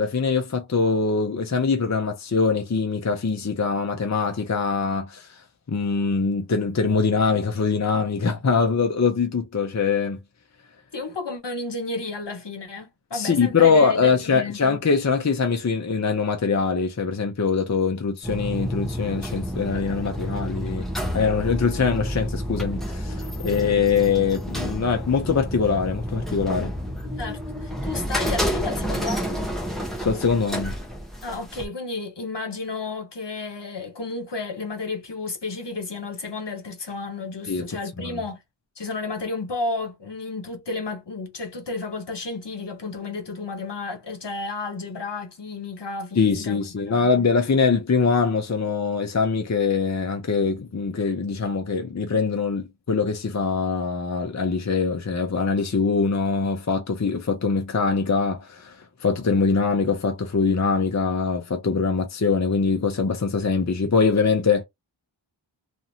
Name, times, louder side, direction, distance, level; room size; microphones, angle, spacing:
voice 1, 0.0-5.4 5.7-10.2 13.1-20.9 21.1-26.7 30.0-30.8 37.5-38.2 46.2-64.6, left 5 dB, 40° left, 0.6 m, -23 dB
voice 2, 10.9-14.6 27.2-29.5 31.2-38.4 38.8-47.1, left 3 dB, 60° left, 1.0 m, -32 dB
sound 1, 18.2-31.7, equal, ahead, 0.9 m, -30 dB
2.9 x 2.5 x 2.7 m
wide cardioid pair, 45°, 46 cm